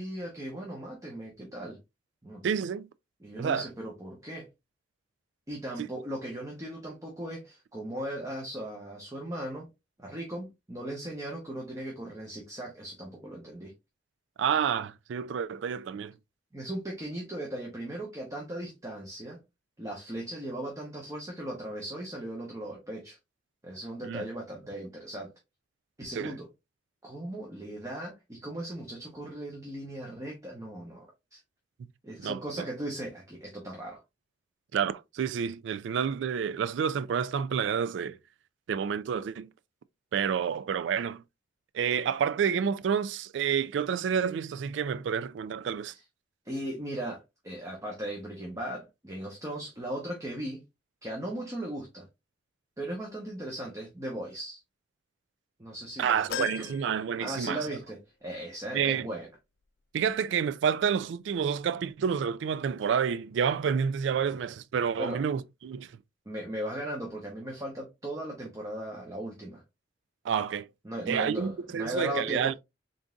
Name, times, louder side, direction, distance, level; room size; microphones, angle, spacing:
voice 1, 0.0-1.8 2.2-2.4 3.2-4.5 5.5-9.7 10.0-13.7 16.5-19.4 19.8-23.2 23.6-25.3 26.0-26.5 27.0-31.4 32.0-34.0 45.8-46.0 46.4-50.6 51.0-52.1 52.8-54.6 55.6-56.7 57.2-59.3 65.0-65.2 66.3-69.6 70.8-72.5, right 1 dB, 15° right, 0.9 m, -38 dB
voice 2, 2.4-2.9 3.4-3.7 5.8-5.9 14.4-16.1 24.0-24.3 26.2-26.3 32.2-32.4 34.7-38.2 38.7-39.5 40.1-41.2 41.7-45.9 56.0-57.7 58.7-59.1 59.9-65.9 70.2-70.7 71.1-72.5, right 7 dB, 70° right, 0.3 m, -29 dB
sound 1, 56.3-57.9 58.4-58.5 59.7-59.8, left 9 dB, 55° left, 0.4 m, -39 dB
3.8 x 3.8 x 2.3 m
head